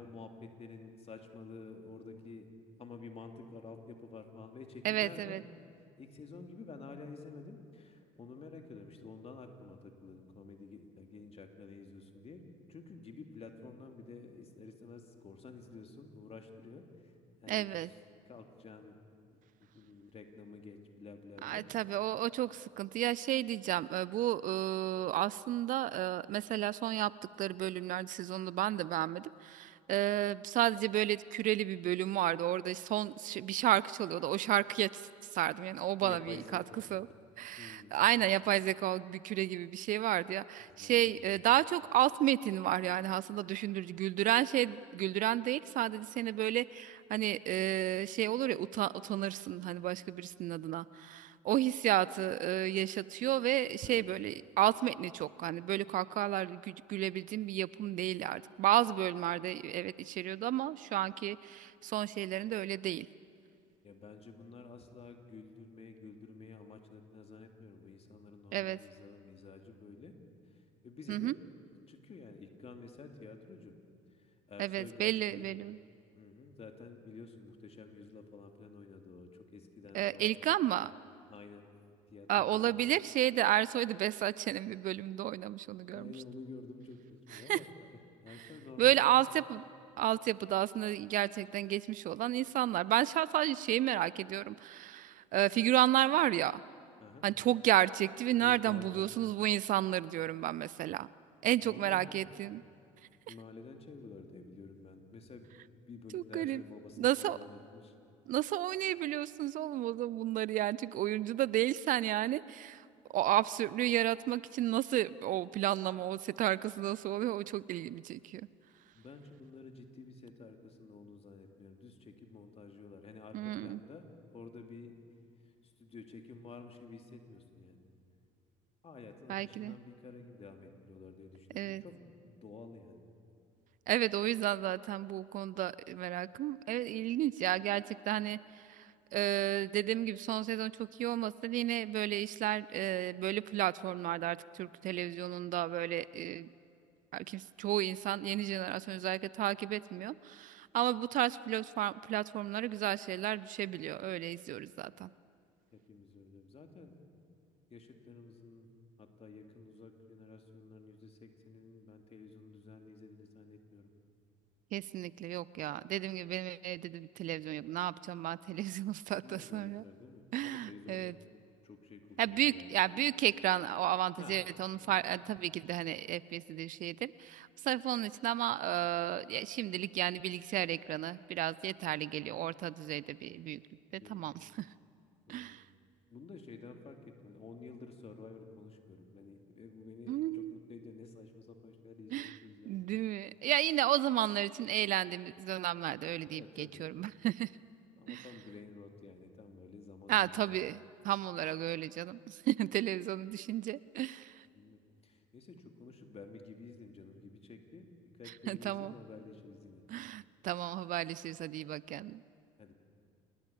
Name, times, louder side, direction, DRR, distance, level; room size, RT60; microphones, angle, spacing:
voice 1, 0.0-2.5 2.8-5.4 6.0-12.4 12.7-18.0 18.3-19.0 19.3-21.6 36.0-36.9 37.6-38.0 40.7-41.3 53.8-54.0 63.8-70.1 70.4-71.4 71.9-73.7 74.1-75.5 76.1-80.9 81.3-81.6 82.1-82.7 85.9-89.1 97.0-97.3 98.4-99.1 101.6-102.4 103.3-107.9 118.9-124.1 124.3-124.9 125.4-127.9 128.8-133.0 155.7-157.0 157.7-158.7 159.0-163.9 169.2-171.1 171.6-172.8 174.2-174.4 174.8-175.2 183.9-184.3 185.3-185.6 186.1-192.7 196.3-196.9 198.0-200.6 204.5-207.9 208.1-209.8 212.6-212.7, left 4 dB, 40° left, 5 dB, 3.2 m, -51 dB
voice 2, 4.8-5.4 17.5-17.9 21.4-27.1 27.4-36.6 36.9-37.1 37.4-63.1 68.5-68.8 71.1-71.3 74.6-75.8 79.9-80.9 82.3-86.1 87.5-87.6 88.8-89.6 90.0-96.6 97.2-101.1 101.4-102.6 106.1-106.6 107.0-107.4 108.3-112.9 113.1-118.5 123.3-123.8 129.3-129.7 131.5-131.8 133.9-146.5 147.1-155.1 164.7-169.8 170.3-171.1 172.2-183.6 183.9-184.7 185.3-185.6 190.1-190.5 192.1-192.4 192.7-197.5 198.1-198.2 200.1-200.8 201.0-204.5 208.5-208.9 209.9-212.2, right 14 dB, 55° right, 21 dB, 0.5 m, -32 dB
28.5 x 20.5 x 7.4 m, 2.5 s
hypercardioid pair, 60°, 16 cm